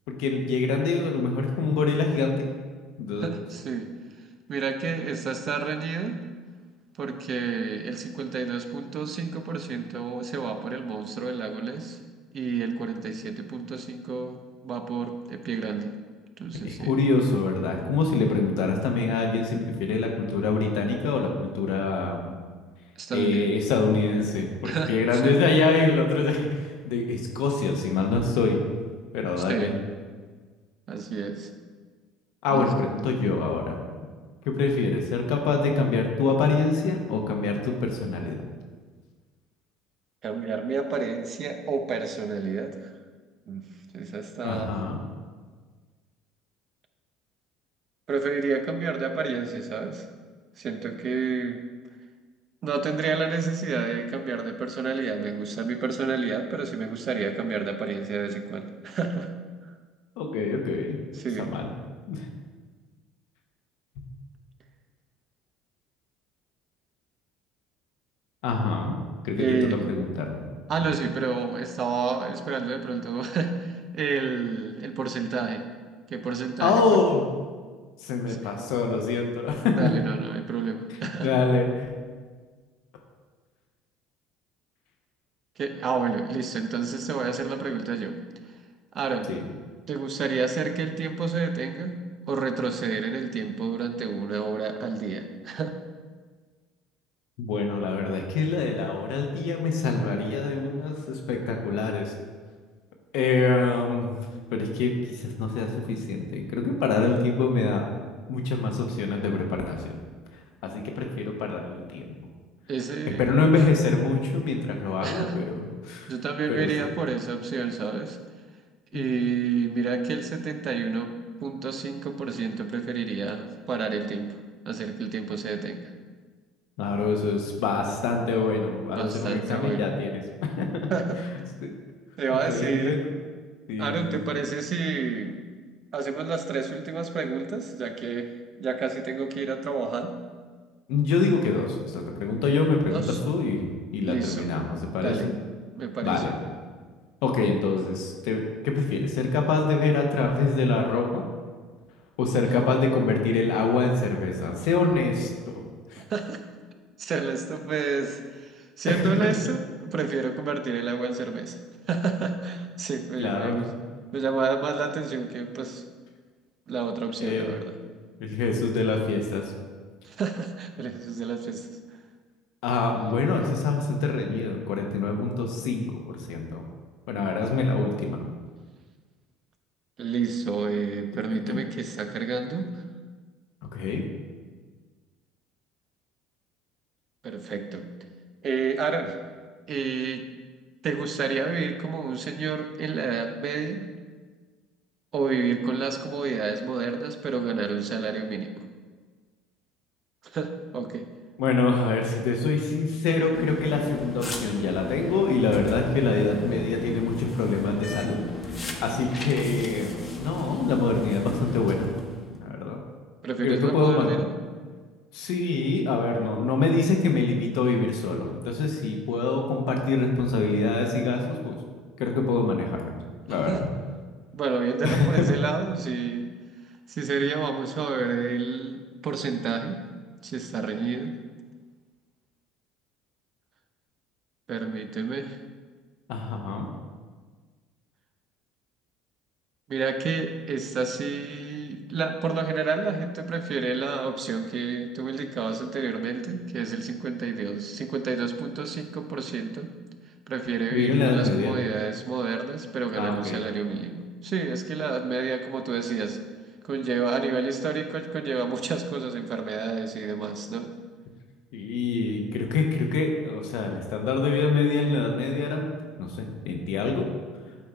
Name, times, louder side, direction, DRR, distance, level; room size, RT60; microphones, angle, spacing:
voice 1, 0.1-2.4 3.0-3.3 16.6-22.3 23.1-28.6 29.1-29.7 32.4-33.8 34.5-38.4 44.4-45.0 60.2-61.0 61.4-61.7 62.1-62.2 68.4-68.9 69.2-70.5 76.6-77.2 78.0-79.9 81.2-82.0 89.3-89.4 97.4-102.1 103.1-104.2 104.5-107.9 108.3-109.9 110.6-112.1 113.2-115.4 115.8-116.1 116.5-116.7 118.9-119.1 126.8-130.9 131.6-131.7 132.3-133.0 133.7-134.4 140.9-145.3 146.0-146.3 147.2-151.2 152.2-155.6 155.9-156.0 158.9-159.3 163.2-163.6 167.2-167.5 168.2-169.5 172.6-176.6 177.1-178.3 181.5-181.6 183.7-184.0 201.4-208.2 208.5-211.9 212.4-212.8 213.4-214.1 215.1-221.6 222.0-222.9 223.3-223.5 224.8-225.3 236.1-236.7 250.7-251.5 253.0-253.4 261.5-265.7 266.0-267.0, left 4 dB, 80° left, 3 dB, 0.9 m, -25 dB
voice 2, 3.2-3.9 4.5-6.2 7.0-12.0 12.3-15.9 16.4-17.0 23.0-23.5 24.6-25.4 29.5-29.8 30.9-31.5 32.5-32.9 40.2-42.9 43.5-43.7 43.9-44.7 48.1-50.0 50.6-51.6 52.6-59.3 61.1-61.5 69.4-69.9 70.7-75.7 76.1-77.0 78.3-78.4 79.8-81.3 85.6-88.2 88.9-89.4 89.9-95.7 112.7-113.5 115.0-115.4 116.1-118.2 118.9-121.1 121.4-124.3 124.7-125.9 128.9-129.9 130.9-131.3 132.2-133.0 133.8-135.4 135.9-138.3 138.6-140.1 142.9-143.2 144.1-144.5 145.0-145.4 145.8-146.3 152.4-152.5 156.0-156.4 157.0-161.6 161.9-163.7 164.1-165.8 166.7-167.8 170.0-171.7 172.9-173.2 180.0-182.8 187.2-187.9 188.4-189.2 189.7-190.2 190.8-193.9 195.1-198.6 200.3-201.1 213.2-214.3 223.3-223.6 224.3-226.3 226.9-229.8 230.2-231.1 234.5-235.4 239.7-249.7 250.3-256.2 256.6-260.7, right 5 dB, 50° right, 7 dB, 0.7 m, -29 dB
sound 1, 203.3-212.4, left 2 dB, 30° left, 1.0 m, -35 dB
8.4 x 3.5 x 4.4 m, 1.5 s
supercardioid pair, 80°, 0 cm